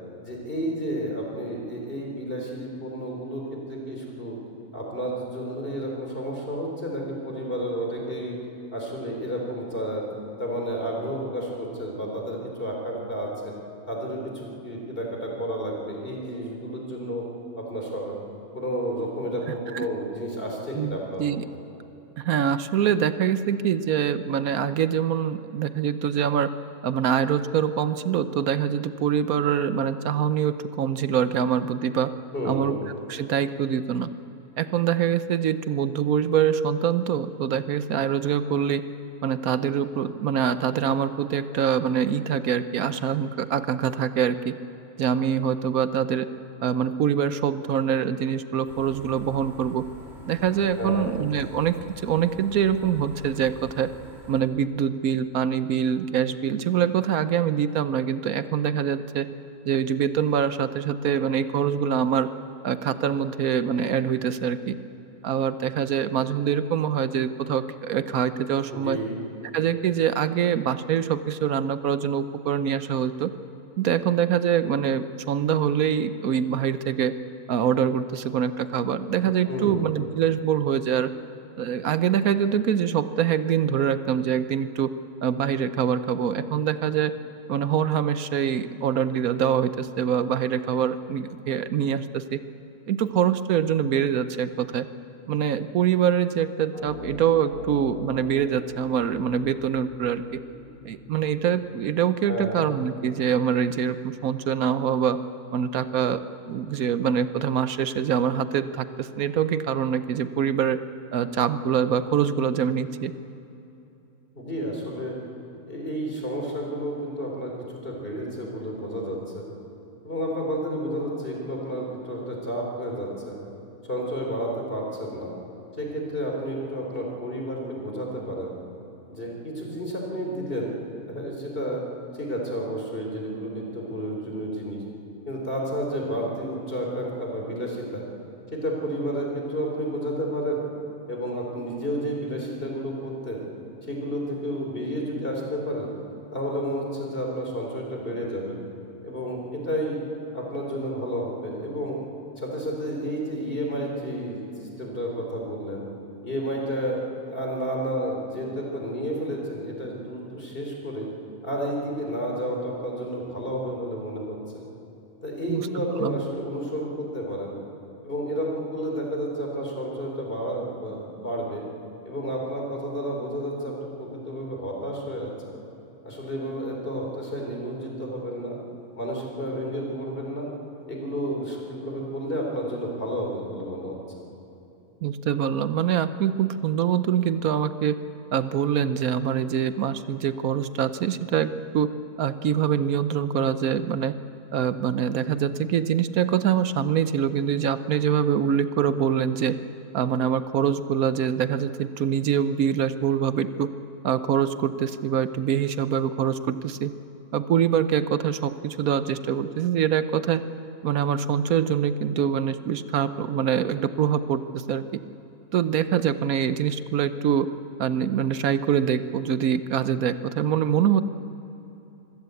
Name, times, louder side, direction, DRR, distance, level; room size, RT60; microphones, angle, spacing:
voice 1, 0.2-3.4 3.7-4.3 4.7-8.4 8.7-10.0 10.4-13.5 13.9-17.2 17.6-18.1 18.5-21.4 32.3-32.8 50.8-51.2 68.7-69.2 79.4-79.9 102.3-102.7 114.4-115.2 115.7-117.5 117.8-119.4 120.0-123.4 123.9-125.3 125.7-128.5 129.1-131.8 132.1-134.8 135.2-138.0 138.5-140.6 141.1-143.4 143.9-145.9 146.3-148.6 149.0-150.0 150.3-152.0 152.4-155.8 156.2-157.0 157.3-161.1 161.4-164.6 165.2-167.5 168.0-171.6 172.0-175.5 176.0-178.6 179.0-180.5 180.9-184.0, equal, 40° left, 0 dB, 4.1 m, -31 dB
voice 2, 20.7-21.4 22.2-26.5 26.8-32.1 32.4-32.8 33.1-34.1 34.6-38.8 39.2-44.5 45.0-46.3 46.6-49.8 50.2-53.9 54.3-59.3 59.7-62.3 62.6-64.8 65.2-69.0 69.5-73.3 73.8-77.1 77.5-81.1 81.6-84.9 85.2-87.1 87.5-92.4 92.9-94.8 95.3-100.4 100.8-105.2 105.5-106.2 106.5-110.8 111.1-113.1 165.5-166.2 185.0-187.9 188.3-191.9 192.2-194.1 194.5-199.6 199.9-203.7 204.0-206.9 207.3-210.4 210.8-215.0 215.5-217.5 217.8-221.0, right 8 dB, 75° right, 12 dB, 1.2 m, -24 dB
sound 1, 48.7-54.4, right 2 dB, 45° right, 2.5 m, -46 dB
sound 2, 96.7-102.6, left 5 dB, 80° left, 1.5 m, -43 dB
25.0 x 15.5 x 8.3 m, 2.9 s
omnidirectional pair, 1.5 m